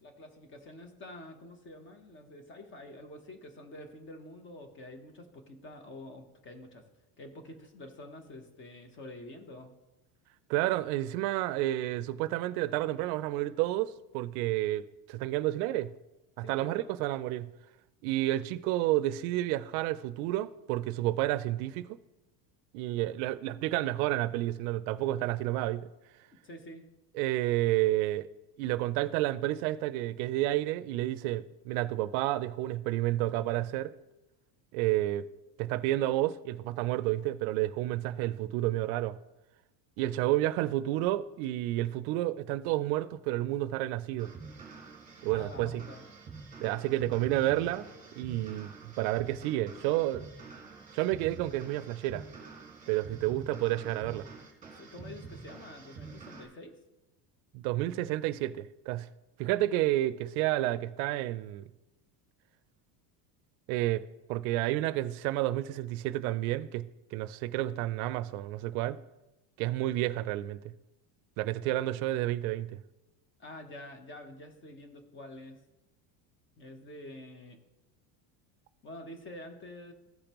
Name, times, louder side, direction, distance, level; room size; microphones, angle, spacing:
voice 1, 0.0-6.8 7.2-9.7 16.4-17.0 26.4-26.8 45.3-46.1 54.7-56.8 73.4-75.6 76.6-77.6 78.8-79.9, left 1 dB, 25° left, 1.0 m, -47 dB
voice 2, 10.5-15.9 16.5-17.5 18.0-22.0 22.7-25.9 27.2-28.3 28.6-33.9 34.7-35.3 35.6-39.2 40.0-44.3 45.2-45.8 46.6-47.9 48.2-50.2 50.9-52.3 52.9-54.3 57.5-59.1 59.4-61.6 63.7-69.0 69.6-70.6 71.4-72.8, right 15 dB, 70° right, 0.5 m, -30 dB
sound 1, 44.2-56.5, right 4 dB, 15° right, 1.6 m, -47 dB
14.5 x 5.1 x 3.0 m
cardioid pair, 160°, 45 cm